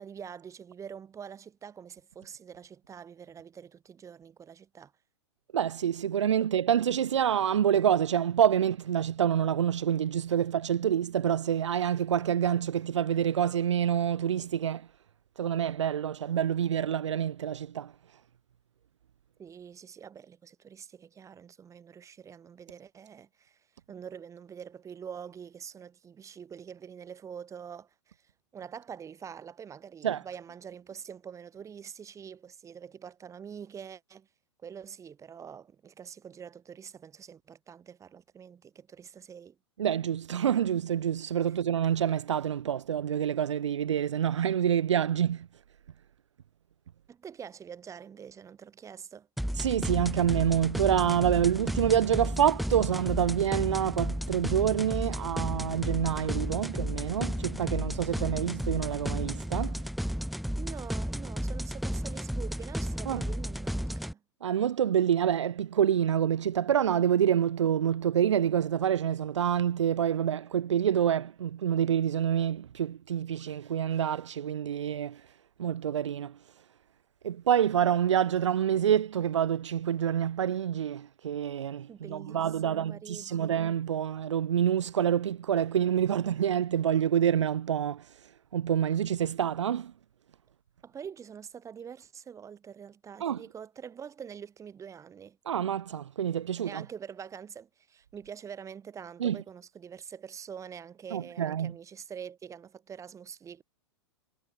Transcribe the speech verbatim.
di viaggio, cioè vivere un po' la città come se fossi della città, vivere la vita di tutti i giorni in quella città. Beh, sì, sicuramente penso ci siano ambo le cose, cioè un po' ovviamente la città uno non la conosce, quindi è giusto che faccia il turista, però se hai anche qualche aggancio che ti fa vedere cose meno turistiche, secondo me è bello, cioè è bello viverla veramente la città. Sì, sì, sì, vabbè, le cose turistiche, chiaro, insomma, io non riuscirei a non vedere, a non, ri- a non vedere proprio i luoghi che sono tipici, quelli che vedi nelle foto. Una tappa devi farla, poi magari vai Certo. a mangiare in posti un po' meno turistici, posti dove ti portano amiche, quello sì, però il classico girato turista penso sia importante farlo, altrimenti che turista sei? Beh, giusto, giusto, giusto, soprattutto se uno non c'è mai stato in un posto, è ovvio che le cose le devi vedere, se no è inutile che viaggi. A te piace viaggiare invece, non te l'ho chiesto. Sì, sì, anche a me molto. Ora, vabbè, l'ultimo viaggio che ho fatto, sono andata a Vienna quattro giorni a gennaio, tipo, più o meno, città che non so se tu hai mai visto, io non l'avevo mai vista. No, no, sono stata a Salisburgo, in Austria, però Ah. Vienna mi manca. Ah, è molto bellina, vabbè, è piccolina come città, però no, devo dire è molto, molto carina, di cose da fare ce ne sono tante, poi vabbè, quel periodo è uno dei periodi secondo me più tipici in cui andarci, quindi molto carino. E poi farò un viaggio tra un mesetto che vado cinque giorni a Parigi, che non vado da Bellissima tantissimo Parigi. tempo, ero minuscola, ero piccola e quindi non mi ricordo niente, voglio godermela un po', un po' meglio. Tu ci sei stata? A Parigi sono stata diverse volte in realtà, ti Ah, dico tre volte negli ultimi due anni. ah, mazza, quindi ti è E piaciuta? anche per vacanze mi piace veramente tanto. Poi Mm, conosco diverse persone, anche, ok. anche amici stretti che hanno fatto Erasmus lì,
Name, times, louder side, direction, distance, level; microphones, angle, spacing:
voice 1, 0.0-4.9 19.4-23.6 23.9-34.3 34.6-39.6 41.4-41.6 47.1-49.3 60.6-64.2 81.9-83.6 90.8-95.4 96.6-103.6, right 7 dB, 20° right, 7.9 m, -45 dB
voice 2, 5.5-14.9 15.4-17.9 30.0-30.2 39.8-45.5 49.6-59.8 63.1-63.2 64.4-75.2 75.6-76.3 77.2-88.1 88.5-89.9 93.2-93.4 95.5-96.8 99.2-99.4 101.1-101.7, right 9 dB, 75° right, 0.7 m, -27 dB
sound 1, 49.4-64.1, equal, ahead, 1.0 m, -33 dB
hypercardioid pair, 105°, 15 cm